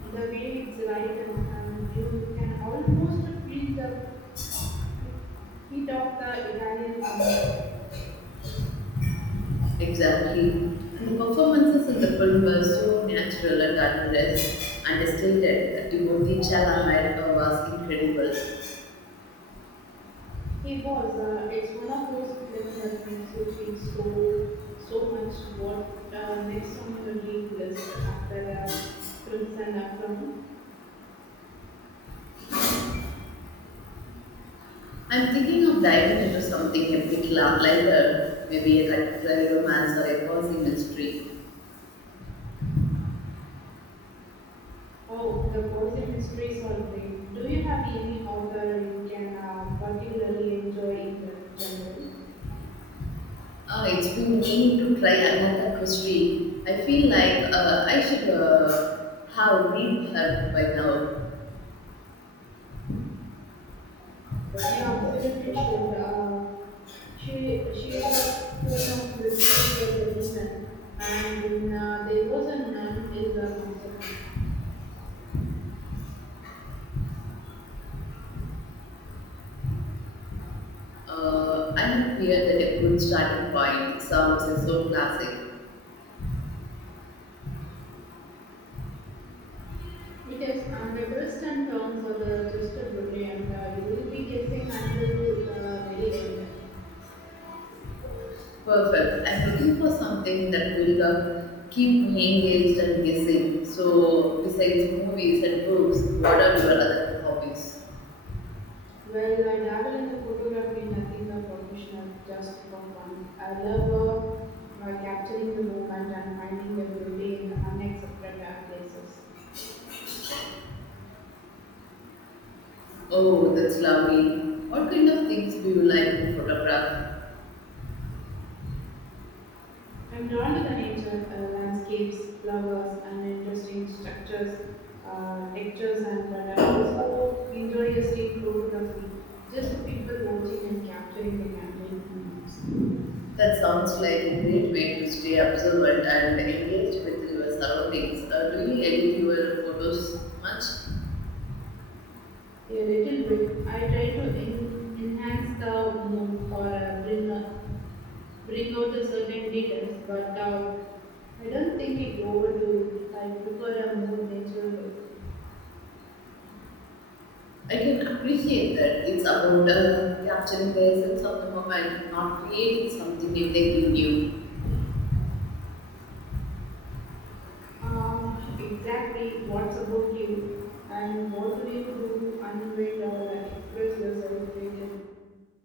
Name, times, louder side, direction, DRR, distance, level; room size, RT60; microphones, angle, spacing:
voice 1, 0.0-3.1 3.5-3.9 5.0-5.1 5.7-7.4 20.6-24.4 24.8-25.8 26.1-28.7 29.3-30.3 45.1-52.1 64.5-66.4 67.2-70.6 71.0-74.1 90.2-96.5 109.0-114.2 114.7-119.2 123.9-124.0 130.1-134.5 135.0-139.1 139.5-143.0 144.3-144.5 152.7-157.4 158.4-160.7 161.4-164.9 177.8-180.4 180.9-185.0, right 1 dB, 10° right, -7 dB, 0.7 m, -30 dB
voice 2, 7.0-7.5 9.8-10.5 11.0-15.6 15.9-18.4 28.7-28.8 32.5-32.8 35.1-38.1 38.5-40.7 41.0-41.1 42.6-42.7 53.7-56.3 56.7-58.8 59.4-61.0 64.6-64.7 65.0-65.1 67.9-68.3 68.8-68.9 69.4-69.7 71.0-71.3 74.0-74.1 81.1-83.8 84.1-84.4 84.7-85.3 98.7-101.1 101.8-103.4 103.8-104.3 104.6-107.4 120.2-120.4 123.1-124.3 124.7-126.1 126.4-126.8 136.6-136.8 143.4-144.9 145.2-149.9 150.4-150.7 167.7-168.0 168.2-171.2 171.4-172.7 173.0-174.2, left 2 dB, 50° left, -1 dB, 0.4 m, -22 dB
2.5 x 2.5 x 3.7 m, 1.3 s
head